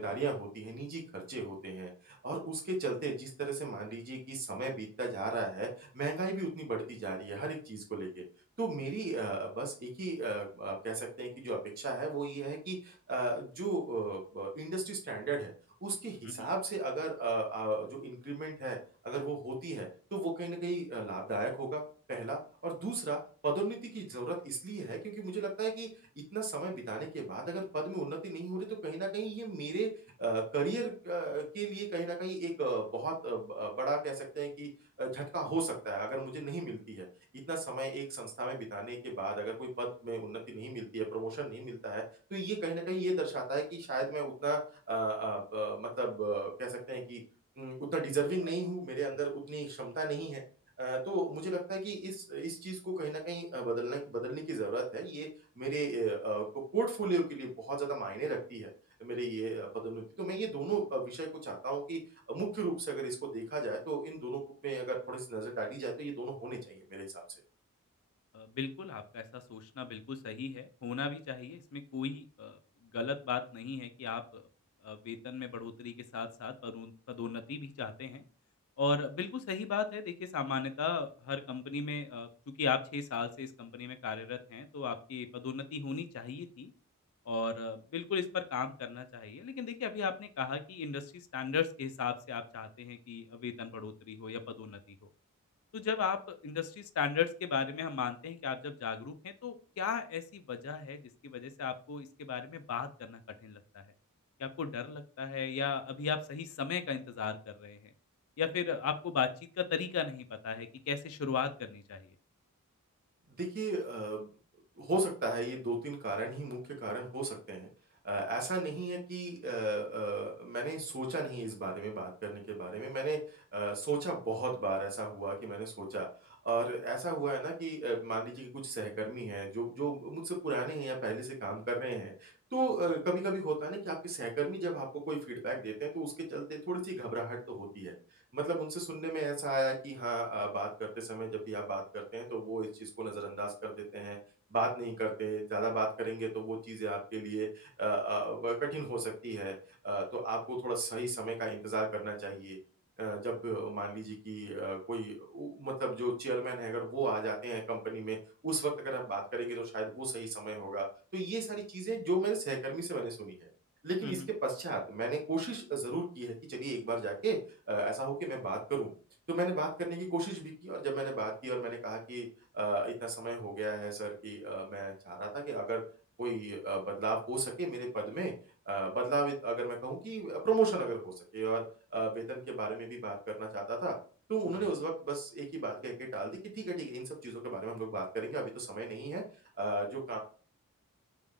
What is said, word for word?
ज़िम्मेदारियाँ होती हैं, निजी खर्चे होते हैं और उसके चलते जिस तरह से मान लीजिए कि समय बीतता जा रहा है, महँगाई भी उतनी बढ़ती जा रही है हर एक चीज़ को लेके। तो मेरी अ, बस एक ही अ, आप कह सकते हैं कि जो अपेक्षा है वो ये है कि अ, जो अ अ, इंडस्ट्री स्टैंडर्ड है, उसके हुँ, हुँ। हिसाब से अगर अ अ, जो इंक्रीमेंट है, अगर वो होती है, तो वो कहीं न कहीं अ, लाभदायक होगा, पहला। और दूसरा पदोन्नति की ज़रूरत इसलिए है क्योंकि मुझे लगता है कि इतना समय बिताने के बाद अगर पद में उन्नति नहीं हो रही तो कहीं न कहीं ये मेरे अ, करियर अ, के लिए कहीं न कहीं एक अ, बहुत अ, ब बड़ा कह सकते हैं कि अ, झटका हो सकता है अगर मुझे नहीं मिलती है। इतना समय एक संस्था में बिताने के बाद अगर कोई पद में उन्नति नहीं मिलती है, प्रमोशन नहीं मिलता है, तो ये कहीं न कहीं ये दर्शाता है कि शायद मैं उतना अ अ, ब मतलब अ, कह सकते हैं कि उम, उतना डिज़र्विंग नहीं हूँ, मेरे अंदर उतनी क्षमता नहीं है। अ, तो मुझे लगता है कि इस इस चीज़ को कहीं न कहीं अ, बदलना बदलने की ज़रूरत है। ये मेरे अ अ, पो पोर्टफ़ोलियो के लिए बहुत ज़्यादा मायने रखती है, मेरे ये अ, पदोन्नति। तो मैं ये दोनों अ, विषय को चाहता हूँ कि अ, मुख्य रूप से अगर इसको देखा जाए तो इन दोनों को पे अगर थोड़ी-सी नज़र डाली जाए तो ये दोनों होने चाहिए मेरे हिसाब से। अ, बिल्कुल, आपका ऐसा सोचना बिल्कुल सही है, होना भी चाहिए, इसमें कोई अ, गलत बात नहीं है कि आप अ, वेतन में बढ़ोतरी के साथ-साथ पदोन पदोन्नति भी चाहते हैं और बिल्कुल सही बात है। देखिए, सामान्यतः हर कंपनी में अ, चूँकि आप छह साल से इस कंपनी में कार्यरत हैं, तो आपकी पदोन्नति होनी चाहिए थी और अ, बिल्कुल इस पर काम करना चाहिए। लेकिन देखिए, अभी आपने कहा कि इंडस्ट्री स्टैंडर्ड्स के हिसाब से आप चाहते हैं कि वेतन बढ़ोतरी हो या पदोन्नति हो। तो जब आप इंडस्ट्री स्टैंडर्ड्स के बारे में हम मानते हैं कि आप जब जागरूक हैं, तो क्या ऐसी वजह है जिसकी वजह से आपको इसके बारे में बात करना कठिन लगता है? क्या आपको डर लगता है या अभी आप सही समय का इंतज़ार कर रहे हैं? या फिर आपको बातचीत का तरीका नहीं पता है कि कैसे शुरुआत करनी चाहिए? देखिए अ, हो सकता है ये दो तीन कारण ही मुख्य कारण हो सकते हैं। अ, ऐसा नहीं है कि अ अ, मैंने सोचा नहीं इस बारे में बात करने के बारे में। मैंने अ, सोचा बहुत बार ऐसा हुआ कि मैंने सोचा और ऐसा हुआ है ना कि अ, मान लीजिए कि कुछ सहकर्मी हैं जो जो मुझसे पुराने हैं या पहले से काम कर रहे हैं। तो अ, कभी-कभी होता है ना कि आपके सहकर्मी जब आपको कोई फीडबैक देते हैं तो उसके चलते थोड़ी-सी घबराहट तो होती है। मतलब उनसे सुनने में ऐसा आया कि हाँ अ, बात करते समय जब भी आप बात करते हैं तो वो इस चीज़ को नज़रअंदाज कर देते हैं, बात नहीं करते, ज़्यादा बात करेंगे तो वो चीज़ें आपके लिए अ अ, ब कठिन हो सकती है। अ, तो आपको थोड़ा सही समय का इंतज़ार करना चाहिए। अ, जब मान लीजिए कि अ, कोई उ मतलब जो चेयरमैन है अगर वो आ जाते हैं कंपनी में, उस वक़्त अगर आप बात करेंगे तो शायद वो सही समय होगा। तो ये सारी चीज़ें जो मेरे सहकर्मी से मैंने सुनी है। लेकिन हुँ, इसके हुँ। पश्चात मैंने कोशिश ज़रूर की है कि चलिए एक बार जाके अ, ऐसा हो कि मैं बात करूँ। तो मैंने बात करने की कोशिश भी की और जब मैंने बात की और मैंने कहा कि अ, इतना समय हो गया है सर कि अ, मैं चाह रहा था कि अगर कोई अ, बदलाव हो सके मेरे पद में अ, बदलाव इत अगर मैं कहूँ कि प्रमोशन अगर हो सके और अ, वेतन के बारे में भी बात करना चाहता था। तो उन्होंने जी। उस वक़्त बस एक ही बात कह के टाल दी कि ठीक है, ठीक है, इन सब चीज़ों के बारे में हम लोग बात करेंगे, अभी तो समय नहीं है। अ, जो काम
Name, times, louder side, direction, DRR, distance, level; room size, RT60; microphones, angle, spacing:
voice 1, 0.0-8.2 8.6-15.5 15.8-18.8 19.0-21.8 22.1-25.9 26.2-29.9 30.2-34.7 35.0-37.1 37.5-42.0 42.3-44.6 44.9-47.2 47.6-50.4 50.8-55.3 55.6-56.5 56.7-58.7 59.0-62.0 62.3-67.1 113.4-114.3 114.8-117.7 118.0-137.9 138.3-144.2 144.5-149.5 149.8-152.6 153.0-158.2 158.4-160.9 161.1-163.5 163.8-167.4 167.7-168.9 169.3-172.3 172.5-175.8 176.2-178.3 178.7-181.6 181.9-184.0 184.3-189.2 189.6-190.2, right 3 dB, 40° right, 2 dB, 0.9 m, -35 dB
voice 2, 68.3-72.6 72.9-74.4 74.8-78.2 78.8-82.3 82.6-86.7 87.3-94.8 95.7-103.8 104.4-107.9 108.4-109.3 109.6-112.1 164.0-164.2, left 6 dB, 70° left, 10 dB, 0.4 m, -36 dB
3.6 x 2.4 x 3.3 m, 0.38 s
head